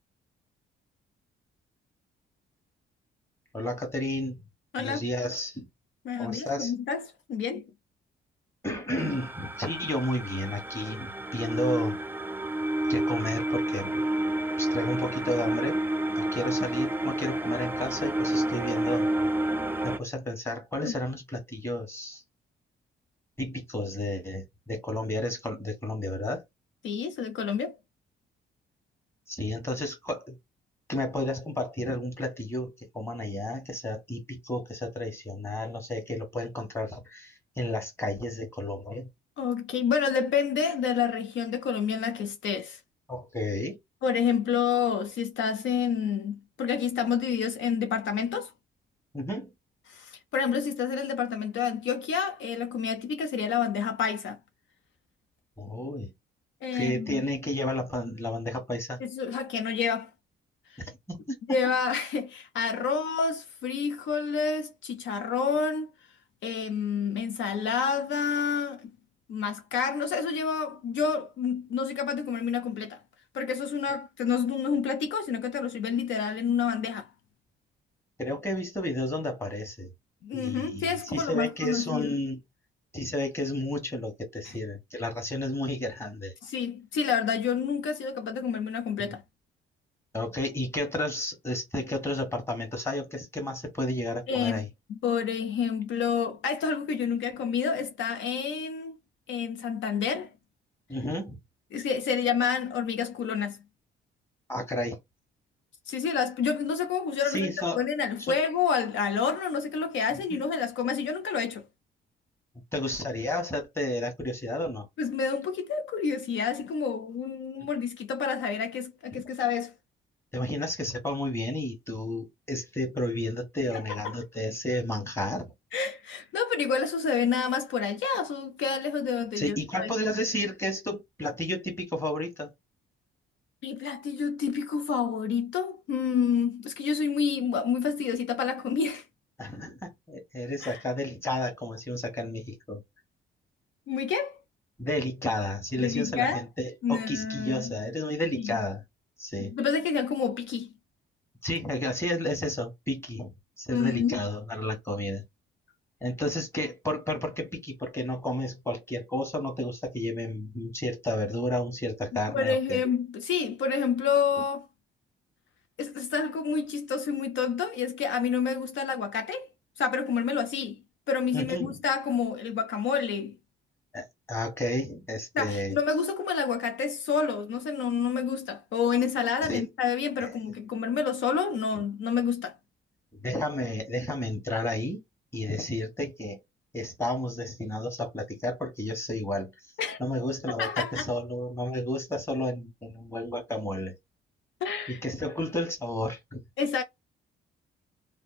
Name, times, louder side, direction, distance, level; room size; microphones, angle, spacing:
voice 1, 3.5-4.4 4.8-5.7 6.2-6.7 8.6-12.0 12.9-14.0 14.6-15.8 16.2-19.1 19.8-22.2 23.4-26.4 29.3-30.4 30.9-39.1 43.1-43.8 49.1-49.5 55.6-56.1 56.7-59.0 61.1-61.4 78.2-79.9 80.3-82.4 82.9-86.3 89.0-89.1 90.1-94.7 100.9-101.4 104.5-104.9 107.2-107.8 108.3-108.4 110.3-110.4 112.7-114.9 119.1-119.2 120.3-125.4 129.3-132.5 139.4-142.8 144.8-148.8 149.2-149.5 151.4-155.2 156.0-162.8 171.3-171.8 173.9-175.8 179.4-179.7 180.2-180.3 183.2-185.0 185.3-186.4 186.7-189.5 190.0-193.9 194.9-196.4, left 1 dB, 10° left, 1.4 m, -32 dB
voice 2, 4.7-5.1 6.0-7.7 20.8-20.9 26.8-27.8 39.4-42.8 44.0-48.5 49.9-54.4 56.6-57.2 59.0-60.1 61.5-65.9 66.4-68.9 69.3-73.0 73.3-77.1 80.2-82.2 86.4-89.2 94.3-94.6 94.9-98.9 99.3-100.3 101.7-103.6 105.9-111.6 115.0-119.7 123.9-124.2 125.7-129.9 133.6-139.0 140.6-140.8 143.9-144.4 145.8-146.4 146.8-147.7 148.4-148.6 149.5-150.7 153.7-154.3 162.3-164.7 165.8-169.5 169.8-170.8 171.1-173.3 175.3-182.5 189.8-190.0 190.6-191.1 194.6-195.0 196.6-196.8, left 6 dB, 70° left, 0.6 m, -29 dB
sound 1, 9.0-20.0, right 1 dB, 10° right, 0.4 m, -29 dB
2.7 x 2.2 x 2.3 m
cardioid pair, 90°, 20 cm